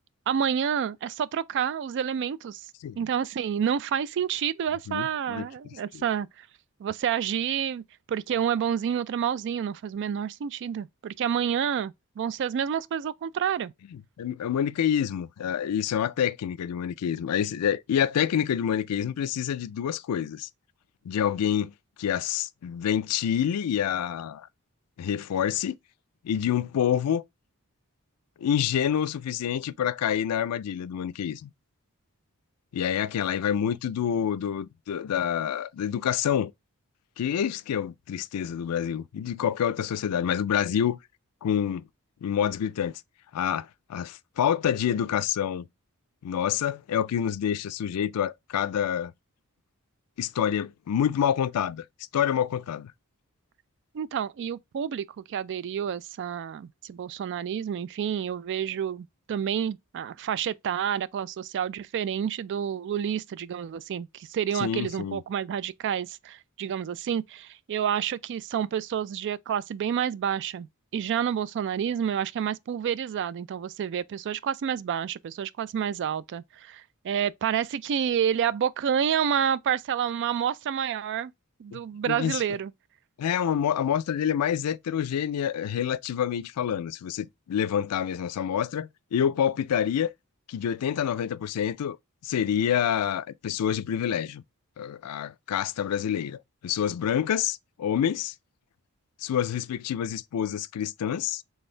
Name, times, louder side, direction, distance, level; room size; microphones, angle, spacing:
voice 1, 0.3-2.6 3.0-6.3 6.8-7.8 8.1-13.7 53.9-70.7 70.9-81.3 81.6-82.7, right 8 dB, 55° right, 0.3 m, -29 dB
voice 2, 4.9-5.5 5.9-6.0 13.9-20.5 21.0-21.7 22.0-24.5 25.0-25.8 26.2-27.2 28.4-31.5 32.7-36.5 37.2-41.0 41.4-41.8 42.2-42.9 43.3-45.7 46.2-49.1 50.2-51.8 52.1-52.9 64.6-65.2 81.7-81.8 82.1-82.4 83.2-90.1 90.5-92.0 92.2-94.4 94.8-98.3 99.2-101.4, left 9 dB, 90° left, 0.4 m, -27 dB
4.4 x 3.4 x 3.2 m
head